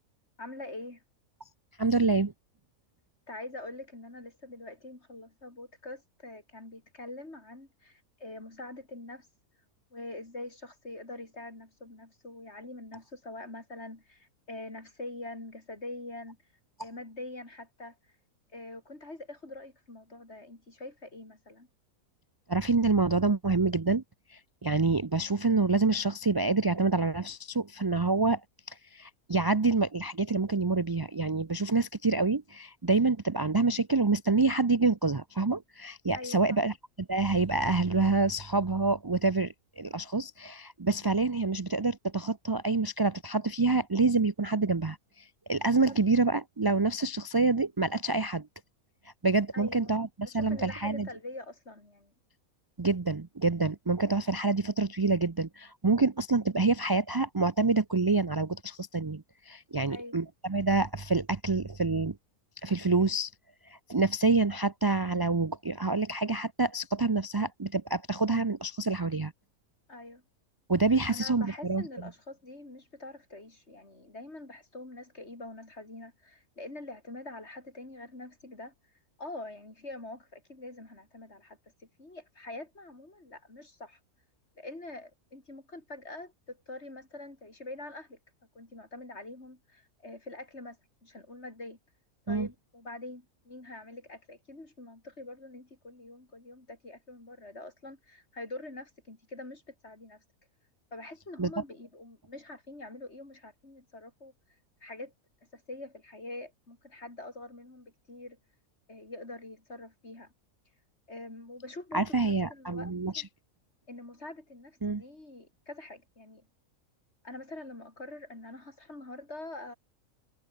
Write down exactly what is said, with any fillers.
عاملة ايه؟ الحمد لله. كنت عايزة اقولك ان انا لسه دلوقتي مخلصة بودكاست آه، كان بيتكلم عن آه، مساعدة النفس، وازاي الشخص يقدر يساعد نفسه بنفسه ويعلي من نفسه، سواء مثلا آه، نفسيا، جسديا، آه، ماديا حتى. آه، وكنت عايزة اخد رأيك في الموضوع ده، انتي شايفة ايه مثلا؟ تعرفي ان الموضوع ده مهم جدا. يعني بشوف انه لازم الشخص يبقى قادر يعتمد على نفسه في ان هو يعدي الم- الحاجات اللي ممكن يمر بيها. يعني بشوف ناس كتير قوي دايما بتبقى عندها مشاكل ومستنية حد يجي ينقذها، فاهمة؟ يعني ايوه سواء بقى فاهمة. الحد ده هيبقى اهلها، صحابها، whatever الاشخاص. بس فعليا هي مش بتقدر تتخطى اي مشكلة بتتحط فيها، لازم يكون حد جنبها. الأزمة الكبيرة بقى لو نفس الشخصية دي ما لقتش أي حد، بجد ممكن ايوه، تقعد بشوف مثلا في ان ده حاجة الحالة دي. سلبية اصلا يعني. جدا جدا ممكن تقعد في الحالة دي فترة طويلة جدا. ممكن أصلا تبقى هي في حياتها معتمدة كليا على وجود أشخاص تانيين. يعني ايوه. معتمدة في الأكل، في ال... في الفلوس، نفسيا حتى على وج... هقول لك حاجة، حتى ثقتها بنفسها بتبقى بتاخدها من الأشخاص اللي حواليها. ايوه، وده انا بيحسسهم بحس بالفراغ ان كده. الاشخاص دي مش بتعرف تعيش، يعني دايما بحسهم ناس كئيبة وناس حزينة، لان الاعتماد على حد تاني غير نفسك ده، اه يعني في مواقف اكيد لازم هنعتمد على حد، بس في في حياتنا عموما لا، مش صح. لان انتي ممكن فجأة تضطري مثلا تعيشي بعيد عن اهلك، فكنتي معتمدة عليهم آه، في الاكل مثلا، مش هنقول ماديا. مم. طيب وبعدين مين هيعملك اكل؟ اكيد مش من منطقي برضو ان انتي كل يوم كل يوم تاكلي اكل من بره، ده اصلا هيضر نفسك، انتي كده مش بتساعدي نفسك. فبحس ان هما بالظبط. بيبقوا مش عارفين يعملوا ايه، ومش عارفين يتصرفوا في حاجات اساسية في الحياة، ممكن حد اصغر منهم بكتير آه، يقدر يتصرف فيها. أم، وبشوف برضو عارفة في نفس هي الوقت مش... ان مساعدة النفس مم. دي كذا حاجة يعني. انا مثلا لما اقرر ان انا هصحى النهاردة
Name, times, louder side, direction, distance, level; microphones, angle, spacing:
voice 1, 0.4-1.0 3.3-9.3 9.9-16.4 16.8-18.0 18.5-21.7 36.1-36.6 45.8-46.0 49.5-50.0 50.2-52.1 59.9-60.2 69.9-70.2 71.1-78.7 79.2-84.0 84.6-88.2 88.5-90.8 91.0-91.8 92.3-100.2 100.9-104.3 104.8-105.1 105.5-108.4 108.9-110.3 111.1-113.2 113.9-116.5 117.2-119.7, left 2 dB, 45° left, 5.1 m, -44 dB
voice 2, 1.8-2.3 22.5-24.0 24.3-28.4 28.7-48.5 49.2-50.1 50.3-51.1 52.8-62.2 62.6-63.3 63.7-69.3 70.7-71.8 92.3-92.5 101.4-101.5 111.9-113.2 114.8-115.0, right 3 dB, 35° right, 0.3 m, -27 dB
omnidirectional pair, 1.5 m